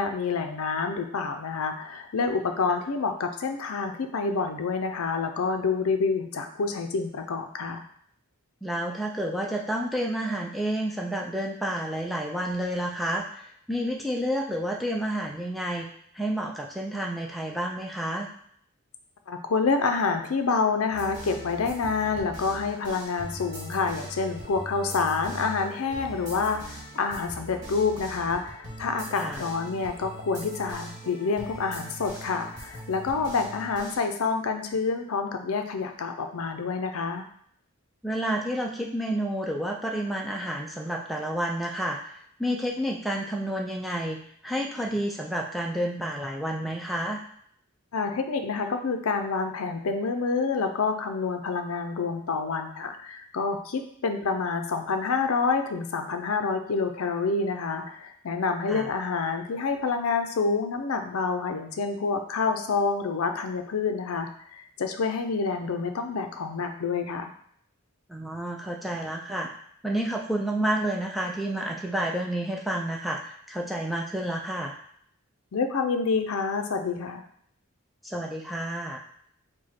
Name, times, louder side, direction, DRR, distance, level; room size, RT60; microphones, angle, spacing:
voice 1, 0.0-7.8 19.3-37.3 47.9-67.3 75.5-77.2, left 4 dB, 75° left, 6 dB, 0.5 m, -28 dB
voice 2, 8.6-15.9 16.1-18.3 29.1-29.4 38.0-47.2 58.7-58.9 68.1-69.5 69.8-74.7 78.0-79.0, right 1 dB, ahead, -1 dB, 0.3 m, -30 dB
sound 1, 20.9-34.1, right 1 dB, 35° right, 1.7 m, -41 dB
5.0 x 2.2 x 4.2 m, 0.65 s
head